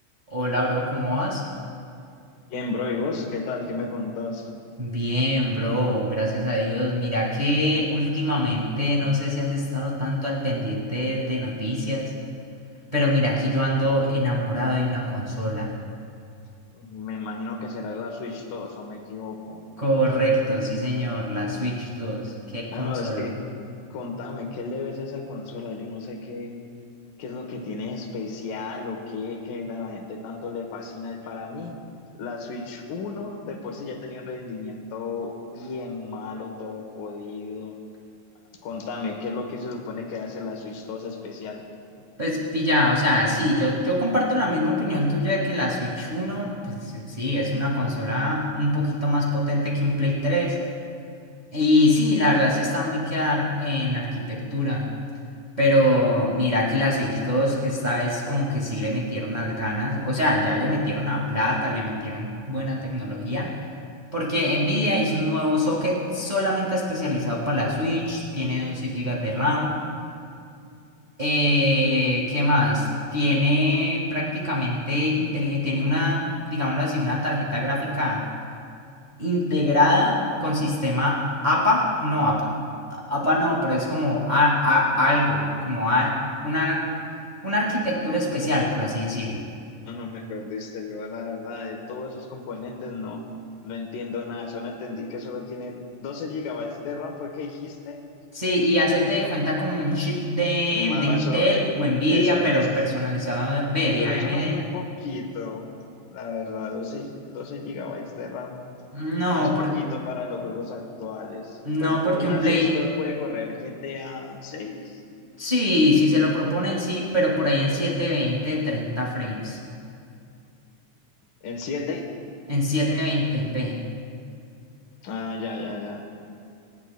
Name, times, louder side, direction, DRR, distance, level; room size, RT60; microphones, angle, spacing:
voice 1, 0.3-1.4 4.8-12.1 12.9-15.7 19.8-23.3 42.2-50.6 51.5-54.9 55.6-63.5 64.1-69.7 71.2-78.2 79.2-82.5 82.9-86.1 86.4-86.9 87.4-89.4 98.3-104.6 108.9-109.7 111.6-112.7 115.4-119.6 122.5-123.8, left 1 dB, 55° right, -4 dB, 0.4 m, -23 dB
voice 2, 2.5-4.5 16.7-19.6 22.7-23.4 23.9-26.6 27.2-31.7 32.2-37.8 38.6-41.6 89.8-93.2 93.6-98.0 100.7-101.6 102.1-102.7 104.0-105.7 106.1-108.6 109.3-115.0 121.4-122.1 125.0-126.1, left 4 dB, 80° left, 2 dB, 2.9 m, -33 dB
25.5 x 11.0 x 2.2 m, 2.5 s
omnidirectional pair, 3.9 m